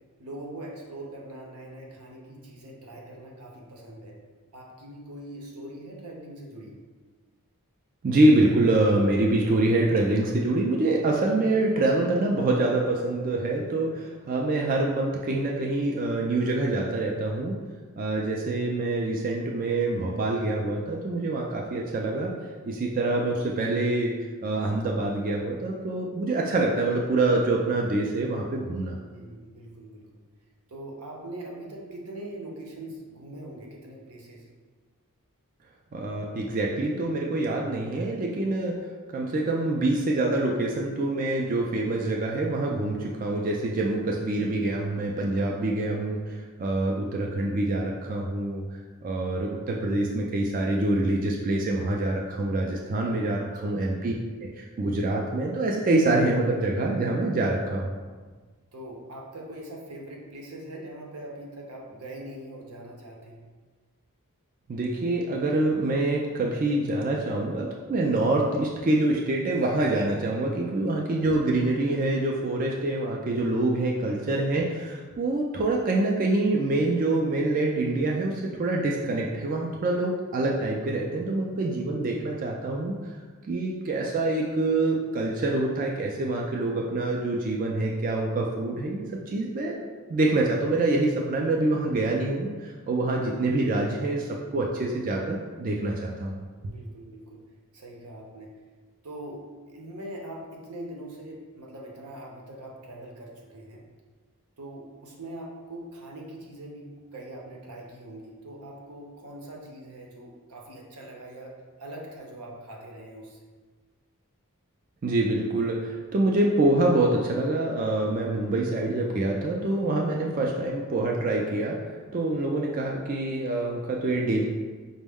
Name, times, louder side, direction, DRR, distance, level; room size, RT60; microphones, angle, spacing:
voice 1, 0.2-4.2 4.5-6.8 29.1-30.2 30.7-34.5 45.2-45.6 53.5-53.8 58.7-63.5 70.7-70.8 74.1-74.3 96.6-97.4 97.7-98.6 99.0-103.9 104.6-113.4, right 1 dB, 85° right, -1 dB, 0.8 m, -42 dB
voice 2, 8.0-17.5 18.0-22.3 22.7-24.1 24.4-29.0 35.9-38.8 39.1-48.6 49.0-54.1 54.4-57.9 64.7-83.2 83.4-89.8 90.1-96.4 96.6-96.7 115.0-121.8 122.1-124.4, right 2 dB, 40° right, -1 dB, 0.3 m, -26 dB
5.1 x 2.1 x 3.5 m, 1.4 s
head